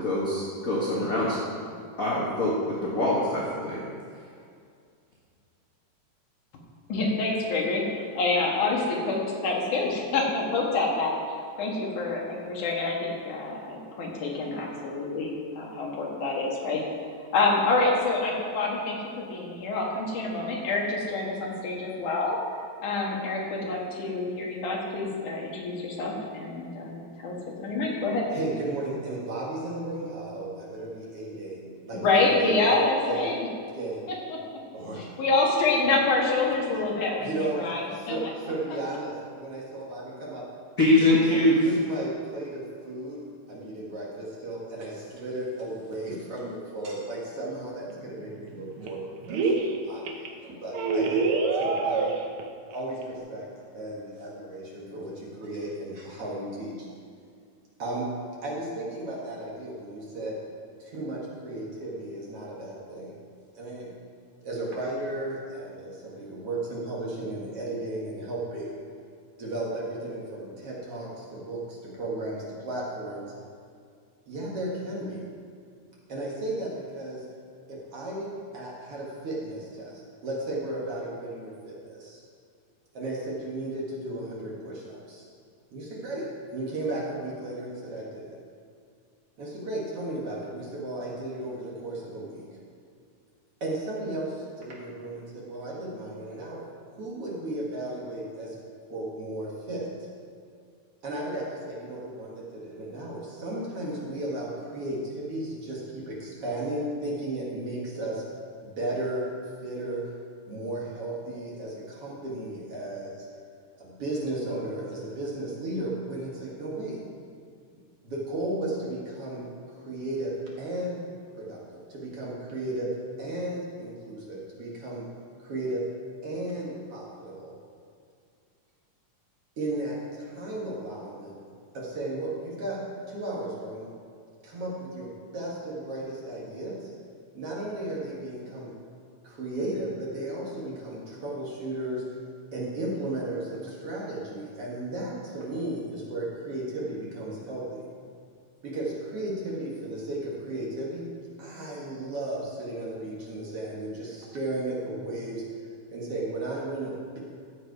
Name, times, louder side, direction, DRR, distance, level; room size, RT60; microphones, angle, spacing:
voice 1, 0.0-1.4 2.0-3.8 40.8-41.6, left 1 dB, 45° left, -6 dB, 1.1 m, -23 dB
voice 2, 6.9-11.2 11.6-16.8 17.3-22.4 22.8-27.4 27.6-28.2 31.9-33.4 34.1-34.6 35.0-38.1, left 3 dB, 70° left, -2 dB, 3.0 m, -27 dB
voice 3, 28.3-33.4 33.7-34.1 34.7-35.1 37.2-37.6 37.9-40.5 41.3-43.2 43.5-51.3 51.5-52.1 52.7-53.5 53.7-56.9 57.8-58.1 58.4-60.4 60.8-63.2 63.6-63.9 64.4-68.9 69.4-73.3 74.3-75.2 76.1-77.3 77.7-82.2 82.9-85.3 85.7-86.3 86.5-88.3 89.4-92.4 93.6-96.7 97.0-98.5 98.9-99.9 101.0-108.2 108.6-110.0 110.5-113.3 113.8-117.0 118.0-121.0 121.4-122.9 123.2-125.1 125.4-125.9 126.2-127.5 129.6-131.4 131.7-133.9 134.4-136.9 137.3-138.8 139.2-142.0 142.5-147.8 148.6-151.1 151.4-155.4 155.9-157.2, right 1 dB, 50° right, -4 dB, 2.4 m, -34 dB
sound 1, 47.9-48.0 48.2-48.9 49.2-49.8 50.0-50.3 50.7-52.4 52.7-52.8 53.0-53.2, right 4 dB, 85° right, 1.1 m, -26 dB
14.5 x 7.4 x 4.7 m, 2.3 s
omnidirectional pair, 3.8 m